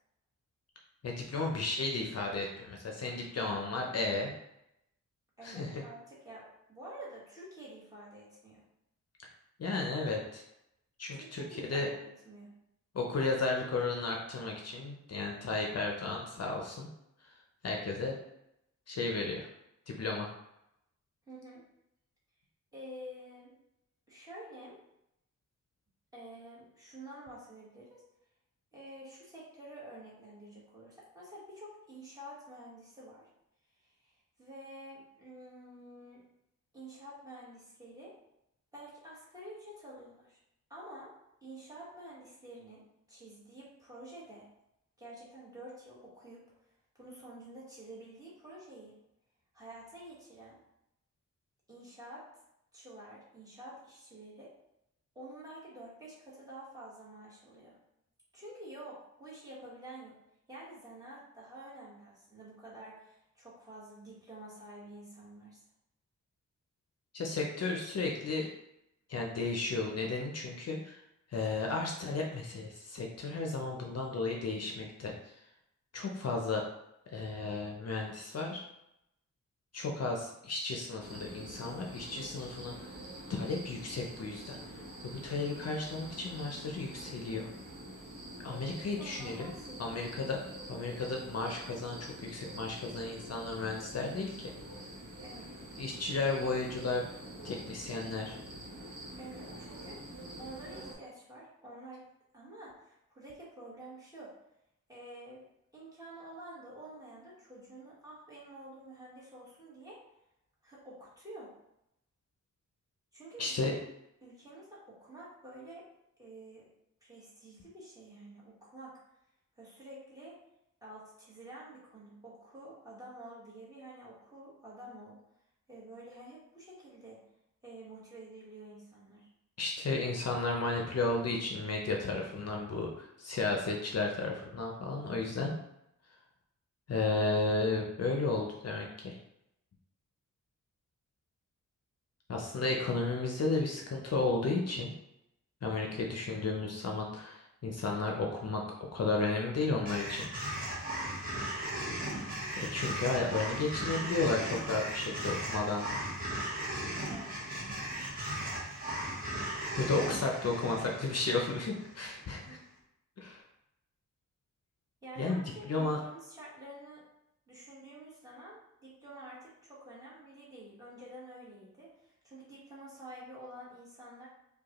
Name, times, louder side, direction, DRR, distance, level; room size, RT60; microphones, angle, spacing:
voice 1, 1.0-4.3 5.4-5.8 9.6-10.4 11.0-11.9 12.9-16.9 17.6-18.1 18.9-19.5 19.9-20.3 67.1-68.5 69.1-71.0 71.3-75.1 75.9-76.6 77.1-78.6 79.7-82.7 83.3-84.6 85.0-87.5 88.4-89.5 89.8-90.4 90.7-94.5 95.8-97.0 97.4-98.4 113.4-113.7 129.6-135.6 136.9-139.2 142.3-144.9 145.6-148.6 148.9-150.3 152.6-156.0 159.7-162.6 163.2-163.4 165.2-166.0, left 3 dB, 55° left, 1 dB, 0.5 m, -33 dB
voice 2, 5.4-8.6 11.1-12.5 21.3-21.6 22.7-23.5 24.1-24.8 26.1-28.0 28.7-33.3 33.8-36.2 36.7-38.2 38.7-40.4 40.7-41.1 41.4-44.5 45.0-46.5 46.9-48.9 49.5-50.6 51.7-52.3 52.7-54.5 55.1-57.8 58.3-60.2 60.5-65.6 88.7-90.0 95.2-95.5 99.2-102.0 102.3-104.4 104.9-105.4 105.7-110.0 110.6-111.5 113.1-113.8 114.2-115.9 116.2-116.7 117.0-119.0 119.6-120.4 120.8-125.2 125.7-127.2 127.6-129.3 150.8-151.2 157.0-157.3 162.4-162.6 165.0-167.0 167.5-174.3, right 1 dB, 10° right, -7 dB, 1.3 m, -49 dB
sound 1, 81.0-100.9, right 1 dB, 85° right, 1.0 m, -46 dB
sound 2, 149.8-162.2, right 1 dB, 30° right, 0.9 m, -37 dB
5.0 x 2.3 x 2.9 m, 0.81 s
wide cardioid pair, 170°, 31 cm